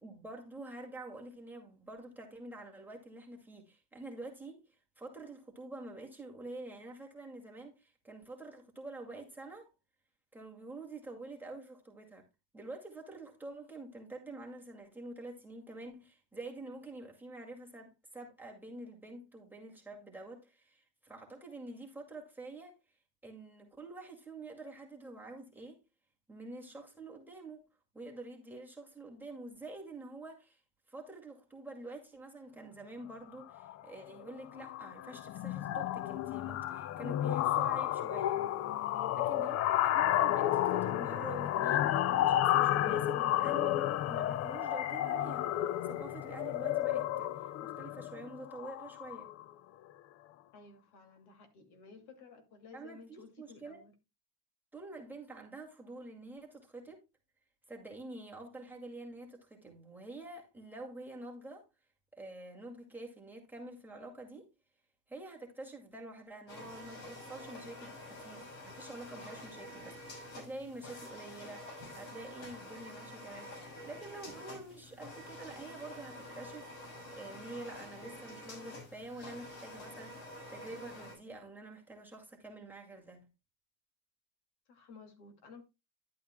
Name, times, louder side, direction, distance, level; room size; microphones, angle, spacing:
voice 1, 0.0-9.7 10.3-12.2 12.5-22.7 23.2-25.8 26.3-27.6 27.9-30.6 30.9-38.4 39.1-45.5 45.8-49.3 52.7-53.8 54.7-57.0 57.7-61.7 62.1-64.5 65.1-83.3, right 2 dB, 5° right, 2.2 m, -47 dB
sound 1, 33.4-33.7 34.0-34.3 34.6-49.4, left 13 dB, 35° left, 0.4 m, -31 dB
voice 2, 38.9-39.8 50.5-53.9 84.7-85.6, left 4 dB, 55° left, 2.4 m, -55 dB
sound 2, 66.5-81.2, left 1 dB, 80° left, 5.9 m, -48 dB
11.5 x 8.6 x 2.2 m
supercardioid pair, 120°, 46 cm